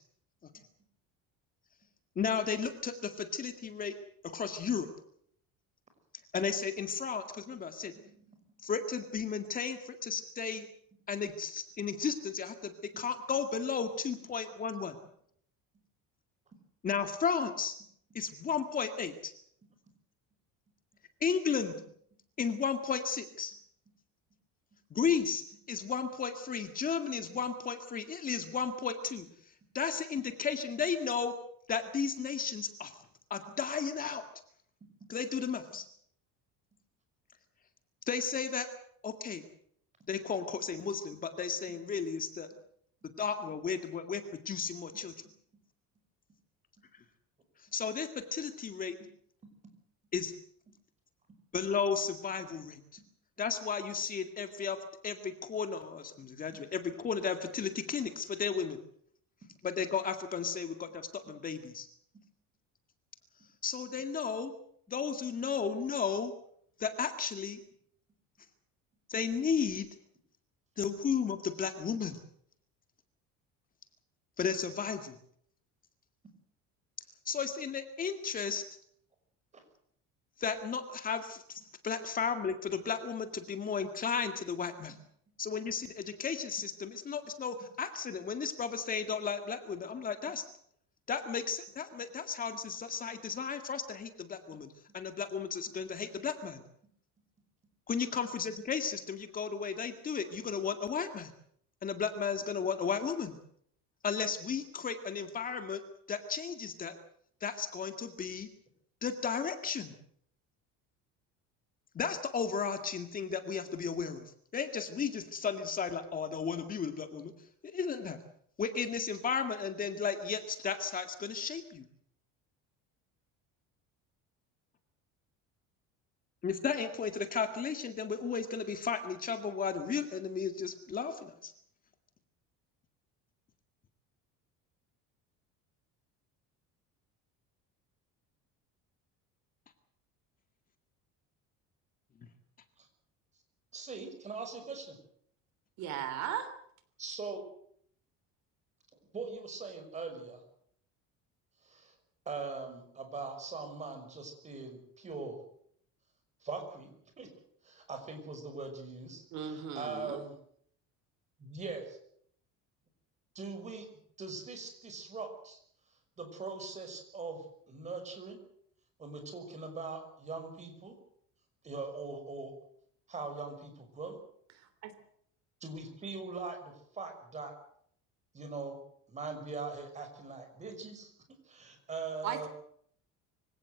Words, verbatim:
Okay. Now, they looked at the fertility rate across Europe. And they said in France, because remember I said, for it to be maintained, for it to stay and ex in existence, it, have to, it can't go below two point one one. Now, France is one point eight. England in one point six. Greece is one point three. Germany is one point three. Italy is one point two. That's an indication they know that these nations are, are dying out. They do the maths. They say that, okay, they quote unquote say Muslim, but they're saying really is that the dark world, we're, we're producing more children. So their fertility rate is below survival rate. That's why you see it every every corner, I'm exaggerating, every corner they have fertility clinics for their women. But they go Africa and say we've got to have stop them babies. So they know, those who know, know that actually they need the womb of the black woman for their survival. So it's in their interest that not have black family, for the black woman to be more inclined to the white man. So when you see the education system, it's not, it's no accident. When this brother say he don't like black women, I'm like, that's that makes that make, that's how this is society designed for us to hate the black woman, and the black woman is going to hate the black man. When you come through the education system, you go the way they do it. You're going to want a white man, and the black man is going to want a white woman. Unless we create an environment that changes that, that's going to be the direction. That's the overarching thing that we have to be aware of. It ain't just we just suddenly decide like, oh, I don't want to be with a black woman. It isn't that. We're in this environment, and then like, yet that's how it's going to shape you. And if that ain't put into the calculation, then we're always going to be fighting each other while the real enemy is just laughing at us. See, can I ask you a question? Yeah. So, what you were saying earlier um, about some man just being pure fuckery, I think was the word you used. Mm-hmm. Um, yes. Do we? Does this disrupt the process of nurturing when we're talking about young people, you know, or, or how young people grow? I... Do we feel like the fact that, you know, man be out here acting like bitches? uh, I...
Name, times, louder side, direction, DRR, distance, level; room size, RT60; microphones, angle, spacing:
voice 1, 2.2-3.9 4.2-4.9 6.3-7.9 8.6-10.6 11.1-15.0 16.8-17.8 18.1-19.3 21.2-21.8 22.4-23.5 24.9-29.3 29.7-31.3 31.7-32.9 33.3-34.2 35.1-35.8 38.1-38.7 39.0-39.4 40.1-42.5 43.2-45.1 47.7-49.0 50.1-50.3 51.5-52.8 53.4-58.8 59.6-61.9 63.6-64.5 64.9-66.3 66.8-67.6 69.1-69.9 70.8-72.2 74.4-75.2 77.3-78.6 80.4-85.0 85.4-90.4 91.1-96.6 97.9-101.3 101.8-103.4 104.0-105.8 106.1-106.9 107.4-108.5 109.0-109.9 111.9-114.2 114.5-117.3 117.6-118.2 118.6-121.8 126.4-131.5, left 6 dB, 25° left, 8 dB, 2.0 m, -34 dB
voice 2, 8.0-8.4 33.5-33.6 34.8-34.9 40.0-40.1 49.4-49.7 51.3-51.4 53.0-53.1 62.1-62.2 76.2-76.3 94.5-94.6 142.8-142.9 143.7-145.0 147.0-147.4 149.1-150.4 151.6-151.9 152.3-155.4 156.4-156.9 157.2-157.3 157.6-160.4 161.4-162.0 163.3-163.9 164.2-165.6 166.2-168.4 169.0-170.9 171.6-172.5 173.1-174.2 175.6-177.5 178.3-178.8 179.1-181.1 181.5-182.5, right 4 dB, 20° right, 6 dB, 5.9 m, -42 dB
voice 3, 145.8-146.5 159.3-160.2 174.6-174.9 182.2-182.5, right 9 dB, 60° right, 11 dB, 3.3 m, -37 dB
25.0 x 17.0 x 7.9 m, 0.66 s
cardioid pair, 160°, 31 cm